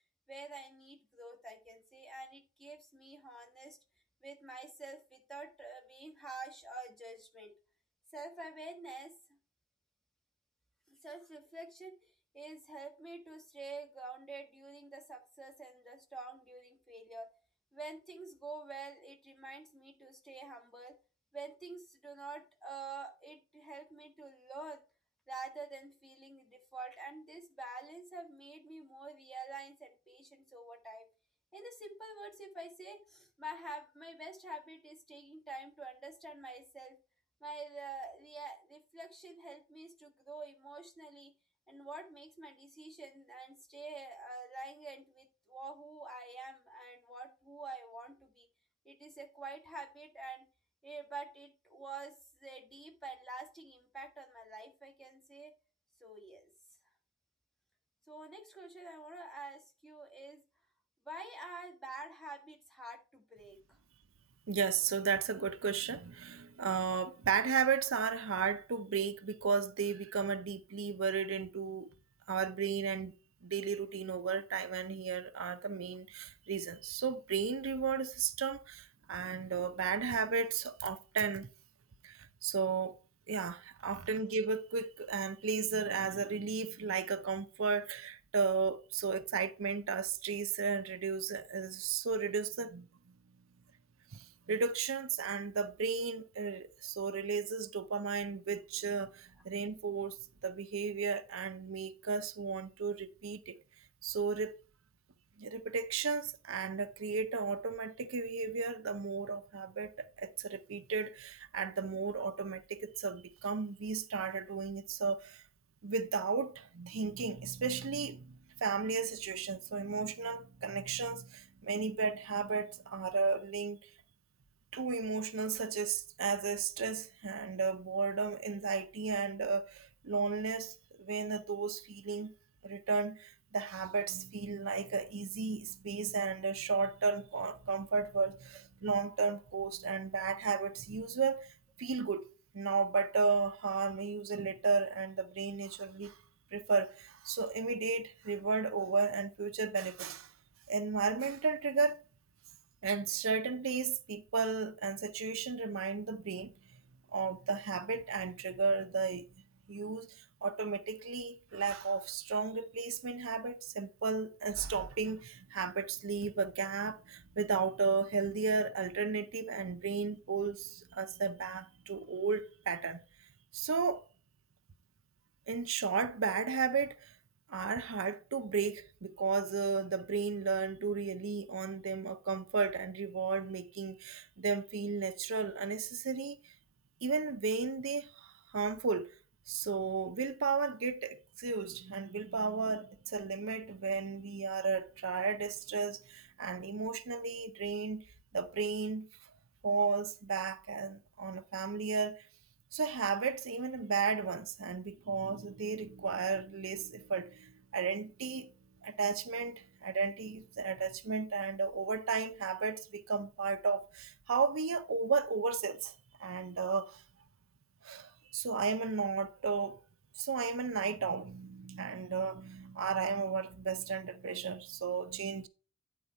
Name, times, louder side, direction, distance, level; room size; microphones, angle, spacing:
voice 1, 0.3-3.8 4.2-7.5 8.1-9.1 10.9-12.0 12.3-17.3 17.7-20.9 21.3-24.8 25.3-31.1 31.5-37.0 37.4-41.3 41.7-48.5 48.8-50.5 50.8-55.5 56.0-56.5 58.1-60.4 61.0-63.8, right 3 dB, ahead, 1.6 m, -48 dB
voice 2, 64.5-71.9 72.3-73.1 73.4-81.5 82.0-83.0 83.3-92.9 94.1-100.2 100.4-103.6 104.0-104.5 105.4-115.4 115.8-123.9 124.7-132.3 132.6-141.5 141.8-142.3 142.5-146.2 146.5-150.3 150.7-152.0 152.8-156.5 157.1-159.3 159.7-173.0 173.5-174.0 175.5-177.1 177.5-186.5 187.0-189.1 189.5-198.0 198.3-199.1 199.6-202.2 202.7-208.5 208.8-215.9 216.2-217.0 217.8-219.8 220.2-225.5, right 5 dB, 85° right, 0.6 m, -34 dB
9.7 x 4.6 x 4.3 m
head